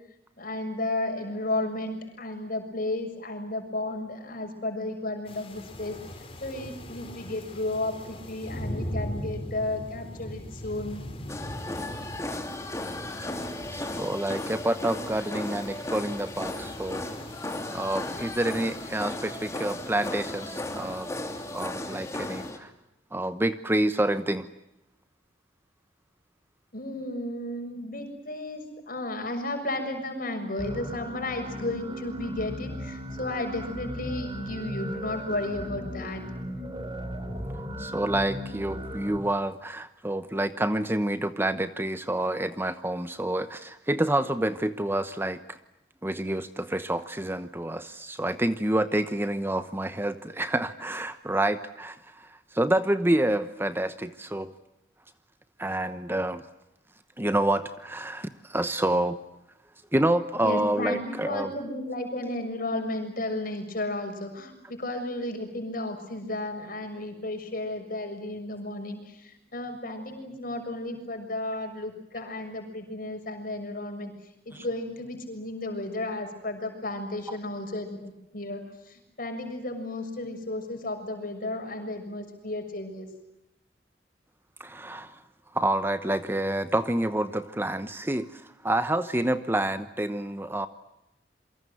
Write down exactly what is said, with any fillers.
and the environment and the place and the bond as per the requirement of this place. So if, if we get grow up quickly and we can get uh, capture it soon. So, like apart of gardening and exploring the park, so uh, is there any uh, specific uh, plantations, uh, or like any uh, big trees or anything? Mm, big trees. Uh, I have planted the mango. In the summer, I- it's going to be get it. So I definitely give you. Do not worry about that. So, like you, you are so like convincing me to plant a tree so at my home. So it is also benefit to us, like which gives the fresh oxygen to us. So I think you are taking care of my health, right? So that would be a fantastic. So and um you know what? Uh, so you know, Yes, uh, and like that uh, also be like an environmental nature also, because we will getting the oxygen and we fresh air at the early in the morning. Uh, planting is not only for the look and the prettiness and the environment. It's going to be changing the weather as per the plantation also here. Planting is the most resources of the weather and the atmosphere changes. all right, like uh, talking about the plants. See, I have seen a plant in uh,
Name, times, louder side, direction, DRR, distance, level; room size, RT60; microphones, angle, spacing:
voice 1, 0.4-11.1 26.7-36.2 60.4-83.1, left 2 dB, 50° left, 5 dB, 6.7 m, -33 dB
sound 1, 5.3-22.5, left 1 dB, 35° left, 3.9 m, -41 dB
sound 2, 11.3-22.6, left 1 dB, 15° left, 2.8 m, -35 dB
voice 2, 13.7-17.0 17.7-21.1 21.5-22.7 23.1-24.5 37.8-45.6 46.0-54.5 55.6-56.4 57.2-59.2 59.9-61.6 74.5-74.7 77.3-77.4 84.6-85.2 85.5-90.7, right 1 dB, 15° right, 11 dB, 1.0 m, -28 dB
sound 3, 30.6-39.2, equal, 30° right, 3.3 m, -37 dB
28.0 x 24.5 x 7.9 m, 0.86 s
head